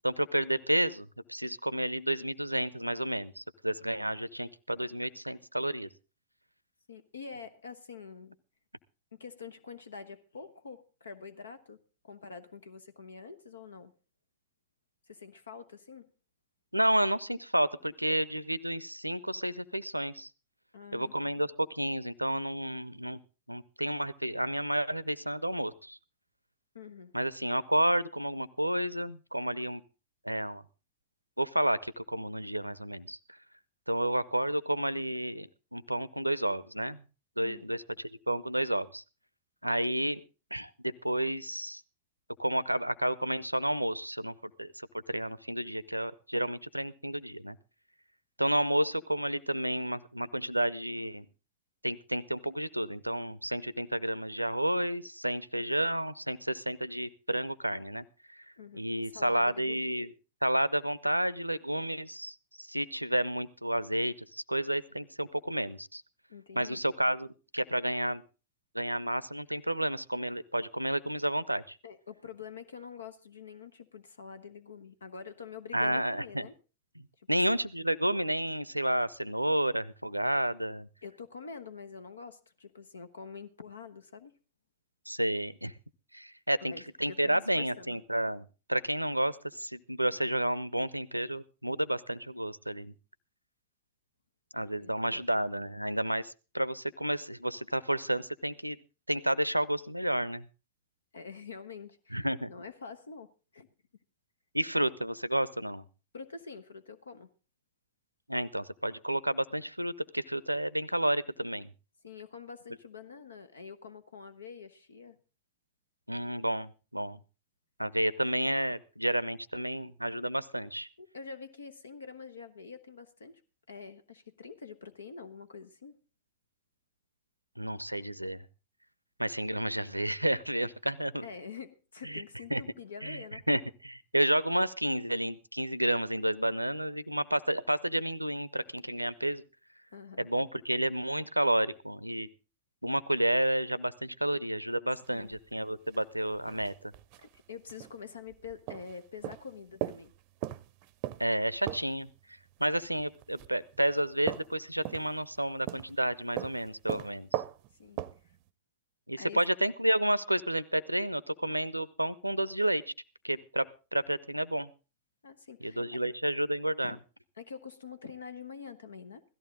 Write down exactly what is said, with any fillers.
Então, para eu perder peso, eu preciso comer ali dois mil e duzentas, mais ou menos. Se eu quisesse ganhar, eu já tinha que ir para dois mil e oitocentas calorias. Sim. E é assim, em questão de quantidade, é pouco carboidrato comparado com o que você comia antes ou não? Você sente falta, assim? Não, eu não sinto falta, porque eu divido em cinco ou seis refeições. Eu Ah, vou comendo aos pouquinhos, então eu não, não, não tenho uma refeição. A minha maior refeição é do almoço. uhum. Mas assim, eu acordo, como alguma coisa, como ali um. É, vou falar aqui o que eu como no dia, mais ou menos. Então eu acordo como ali um pão com dois ovos, né? Dois, Uhum. dois fatias de pão com dois ovos. Aí depois eu como, acabo, acabo comendo só no almoço, se eu não for, se eu for treinar no fim do dia, que é geralmente eu treino no fim do dia, né? Então no almoço eu como ali também uma, uma quantidade de. Tem, tem que ter um pouco de tudo. Então cento e oitenta gramas de arroz, cem de feijão, cento e sessenta de frango, carne, né? Uhum. E E salada, salada legume? e salada à vontade, legumes. Se tiver muito azeite, essas coisas aí tem que ser um pouco menos. Mas no Entendi. seu caso, que é para ganhar ganhar massa, não tem problema. Você come- pode comer legumes à vontade. É, o problema é que eu não gosto de nenhum tipo de salada e legume. Agora eu tô me obrigando a Ah, comer, né? Tipo nenhum assim, tipo de legume, nem, sei lá, cenoura, refogada. eu tô comendo, mas eu não gosto. Tipo assim, eu como empurrado, sabe? Sei. É, tem Mas que eu tô me temperar bem, esforçando. assim, pra, pra quem não gosta, se você jogar um bom tempero, muda bastante o gosto ali. Às vezes dá uma ajudada, né? Ainda mais pra você começar, se você tá forçando, você tem que tentar deixar o gosto melhor, né? É, realmente. Não é fácil, não. E fruta, você gosta ou não? Fruta sim, fruta eu como. É, então, você pode colocar bastante fruta, porque fruta é bem calórica também. Sim, eu como bastante banana. Aí eu como com aveia, chia. Hum, bom, bom. A aveia também é, diariamente também ajuda bastante. Eu já vi que cem gramas de aveia tem bastante. É, acho que trinta de proteína, alguma coisa assim. Não sei dizer. Mas cem gramas de aveia é aveia pra caramba. É, você tem que se entupir de aveia, né? Eu jogo umas quinze ali, quinze gramas em duas bananas e uma pasta, pasta de amendoim para quem quer ganhar peso. É Aham. bom porque ele é muito calórico e uma colher é já bastante caloria, ajuda bastante Sim. assim a você bater a meta. Eu preciso começar a me pe- é, pesar comida também. É, é chatinho. Mas assim, eu, eu pe- peso às vezes, depois você já tem uma noção da quantidade, mais ou menos, pelo menos. Sim. E você Aí, pode até incluir algumas coisas, por exemplo, pré-treino, eu tô comendo pão com doce de leite, porque para pré-treino é bom. assim, E doce de leite ajuda a engordar. é que eu costumo treinar de manhã também, né?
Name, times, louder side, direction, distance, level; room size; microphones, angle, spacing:
voice 1, 0.0-5.9 16.7-20.3 20.9-23.2 23.5-26.0 27.1-29.8 30.2-30.6 31.4-33.2 33.9-37.0 37.4-39.0 39.6-40.2 40.5-41.8 42.4-47.6 48.4-51.3 51.8-58.4 58.7-60.1 60.4-66.0 66.6-68.2 68.7-71.8 75.7-76.5 77.3-80.9 85.1-85.7 86.1-86.7 87.0-92.9 94.5-98.8 99.1-100.5 102.1-102.5 104.5-105.8 108.3-111.7 116.1-117.2 117.8-120.9 127.6-128.4 129.2-131.2 132.0-132.2 132.5-132.6 133.0-139.4 140.2-142.3 142.8-146.9 151.2-152.1 152.6-157.4 159.1-162.8 163.2-163.7 163.9-164.7 165.6-167.0, right 1 dB, 90° right, 0.6 m, -31 dB
voice 2, 6.9-8.4 9.1-13.9 15.1-16.1 20.7-21.4 26.7-27.1 37.4-37.7 58.6-60.0 66.3-66.8 71.8-76.5 81.0-84.3 86.6-88.0 94.8-95.2 101.1-103.7 106.1-107.3 112.0-115.2 121.0-123.4 123.7-126.0 131.2-133.4 139.9-140.3 145.1-145.4 147.2-150.1 157.8-158.1 159.2-159.4 165.2-165.8 166.8-167.0 167.4-169.2, left 5 dB, 70° left, 1.1 m, -46 dB
sound 1, 145.1-145.4 145.9-146.0 146.3-147.4 147.7-147.9 148.3-149.0 149.2-152.1 152.8-155.4 155.7-156.1 156.4-158.4, right 14 dB, 45° right, 0.6 m, -38 dB
16.5 x 14.0 x 3.8 m
figure-of-eight pair, 90°, 0 cm